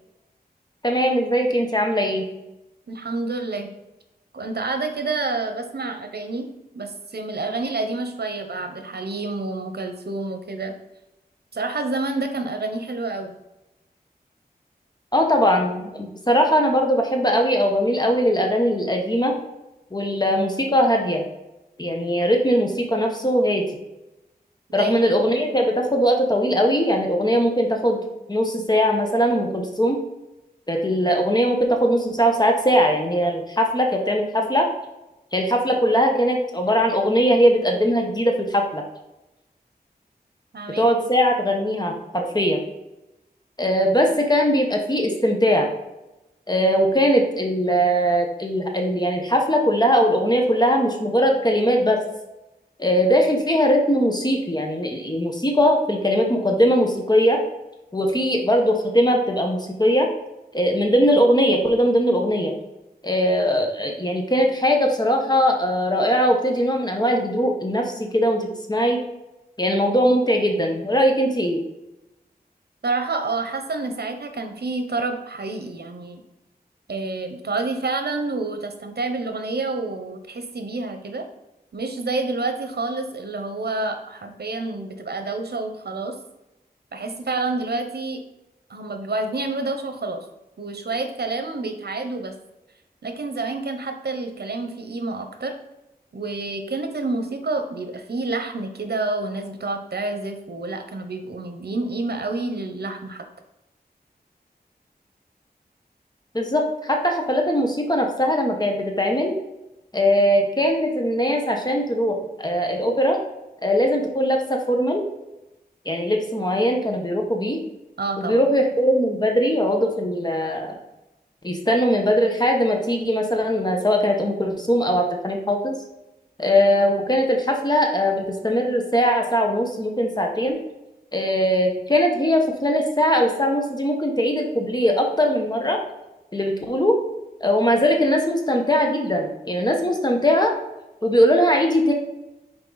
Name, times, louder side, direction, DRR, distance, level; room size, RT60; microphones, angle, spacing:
voice 1, 0.8-2.3 15.1-19.3 19.9-21.2 21.8-23.6 24.7-28.0 28.3-30.0 30.7-34.7 35.3-38.8 40.8-42.6 43.6-45.7 46.5-52.0 52.8-57.4 57.9-60.1 60.5-62.5 63.0-69.0 69.6-71.6 106.3-109.3 109.9-113.2 113.6-115.0 115.8-117.6 118.2-120.7 121.4-125.8 126.4-130.6 131.1-135.8 136.3-136.9 137.4-140.5 141.0-141.9, equal, 25° left, 2 dB, 1.0 m, -20 dB
voice 2, 2.9-3.7 4.3-6.5 6.7-10.7 11.5-13.3 24.7-24.9 40.5-40.9 72.8-76.2 76.9-81.2 81.7-86.2 86.9-88.2 88.7-90.2 90.6-92.3 93.0-95.5 96.1-103.2 118.0-118.4, right 3 dB, 80° right, 6 dB, 0.9 m, -28 dB
5.9 x 4.7 x 4.0 m, 0.96 s
wide cardioid pair, 75°, 17 cm